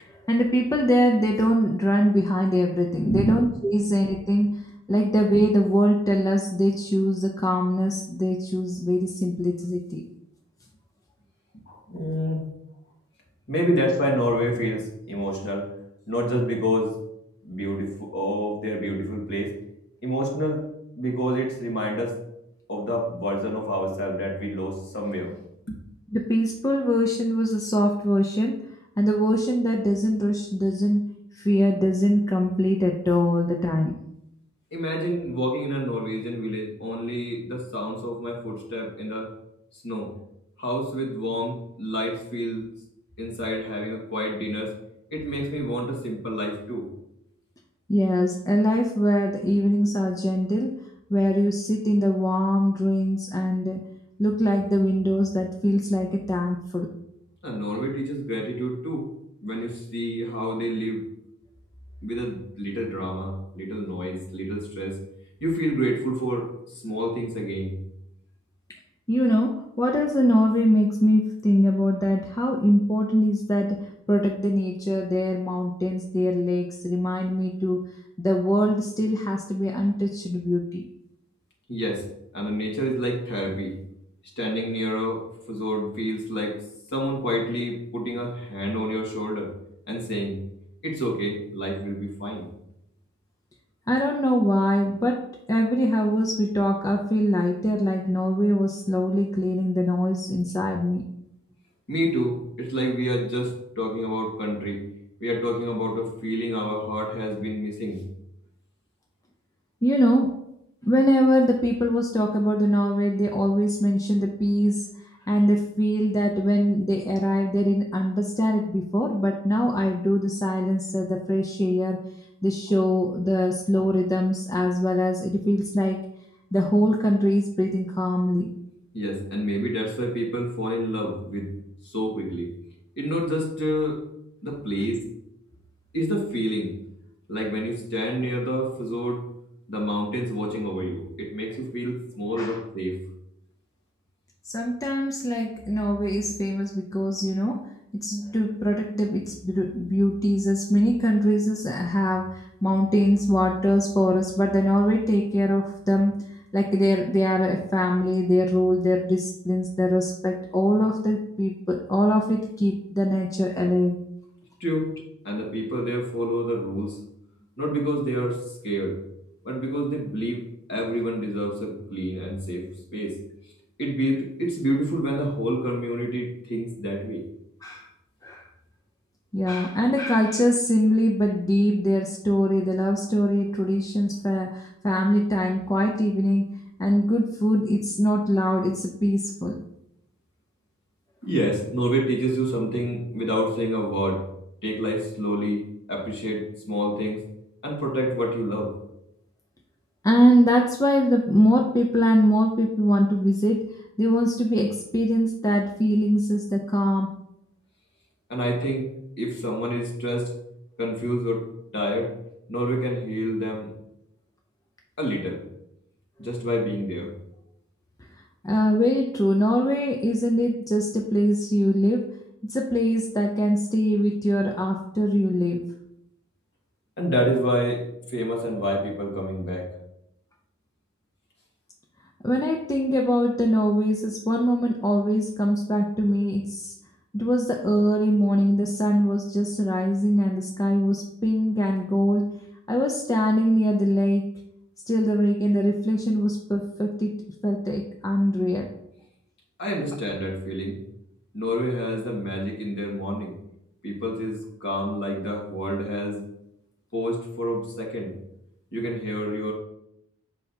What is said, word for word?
And the people there, they don't run behind everything. They don't chase anything like the way the world tell us. They choose the calmness. They choose very simplicity. Mm, maybe that's why Norway feels emotional, not just because beautiful of their beautiful place, emotional because it's remind us of the version of ourselves that we lost somewhere. The peaceful version was a soft version, and the version that doesn't rush, doesn't fear, doesn't complete at all the time. Imagine walking in a Norwegian village, only the sounds of my footstep in the snow. House with warm lights feels inside having a quiet dinners. It makes me want a simple life too. Yes, a life where the evenings are gentle, where you sit in the warm drinks and look like the windows that feels like a tank full. And Norway teaches gratitude too. When you see how they live with a little drama, little noise, little stress, you feel grateful for small things again. You know, what else in Norway makes me think about that? How important is that protect the nature, their mountains, their lakes remind me to the world still has to be untouched beauty. Yes, and the nature is like therapy. Standing near a fjord feels like someone quietly putting a hand on your shoulder and saying, "It's okay, life will be fine." I don't know why, but every hours we talk, I feel lighter, like Norway was slowly cleaning the noise inside me. Me too. It's like we are just talking about country. We are talking about a feeling our heart has been missing. You know, whenever the people was talk about the Norway, they always mention the peace and they feel that when they arrive, they didn't understand it before. But now I do the silence, uh, the fresh air, the show, the slow rhythms, as well as it feels like the whole country is breathing calmly. Yes, and maybe that's why people fall in love with so quickly. It's not just uh, the place, it's the feeling. Like when you stand near the fjord, the mountains watching over you. It makes you feel small but safe. Sometimes, like Norway is famous because you know it's to protect the, its beau- beauties. As many countries is- have mountains, waters, forests, but the Norway take care of them. Like they they are a family, their rule, their disciplines, their respect. All of the people, all of it keep the nature alive. True. And the people there follow the rules, not because they are scared, but because they believe everyone deserves a clean and safe space. It be, it's beautiful when the whole community thinks that way. Yeah, and the culture simply but deep, their story, the love story, traditions, fa- family time, quiet evening, and good food. It's not loud, it's peaceful. Yes, Norway teaches you something without saying a word. Take life slowly, appreciate small things, and protect what you love. And that's why the more people and more people want to visit, they wants to be experience that feelings is the calm. And I think if someone is stressed, confused, or tired, Norway can heal them a little just by being there. Uh, very true. Norway isn't it just a place you live? It's a place that can stay with you after you live. And that is why famous and why people coming back. When I think about the Norways, this one moment always comes back to me. It's it was the early morning. The sun was just rising, and the sky was pink and gold. I was standing near the lake, still the lake, and the reflection was perfect. It felt like unreal. I understand that feeling. Norway has the magic in their morning. People is calm like the world has paused for a second. You can hear your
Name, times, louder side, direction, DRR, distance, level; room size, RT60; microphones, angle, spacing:
voice 1, 0.0-4.6 4.9-10.0 26.1-28.6 29.0-31.1 31.3-34.0 47.9-50.7 51.1-53.8 54.2-56.9 69.1-77.8 78.2-80.9 93.9-101.0 109.8-110.3 110.8-114.9 115.3-122.0 122.4-126.0 126.5-128.5 142.4-142.6 144.5-164.0 177.6-177.9 178.2-178.5 179.3-189.6 200.0-207.1 218.4-222.1 222.5-225.6 232.2-236.7 237.1-242.3 242.7-244.2 244.9-247.1 247.4-248.7, equal, 15° left, 2 dB, 0.5 m, -23 dB
voice 2, 11.7-12.5 13.5-15.7 16.1-16.9 17.4-19.5 20.0-20.6 21.0-22.1 22.7-25.3 25.7-25.8 34.7-39.3 39.8-40.1 40.6-42.7 43.2-44.7 45.1-46.8 57.4-59.1 59.4-61.0 62.0-65.0 65.4-67.8 81.7-82.0 82.3-83.8 84.4-86.6 86.9-89.5 89.9-90.4 90.8-92.5 101.9-104.8 105.2-108.0 128.9-131.5 131.8-132.5 133.0-134.0 134.4-135.0 135.9-136.7 137.3-139.2 139.7-143.0 164.6-164.9 165.2-167.0 167.6-168.4 168.6-169.0 169.4-170.4 170.7-173.2 173.8-177.2 191.2-194.2 194.6-197.2 197.6-198.7 208.3-208.9 209.2-210.3 210.8-211.4 211.7-212.1 212.5-213.7 215.0-215.4 216.2-217.1 227.0-229.7 249.6-250.8 251.3-253.3 253.8-256.2 256.9-258.1 258.7-259.5, equal, 55° left, -1 dB, 1.8 m, -28 dB
7.9 x 5.4 x 2.8 m, 0.76 s
head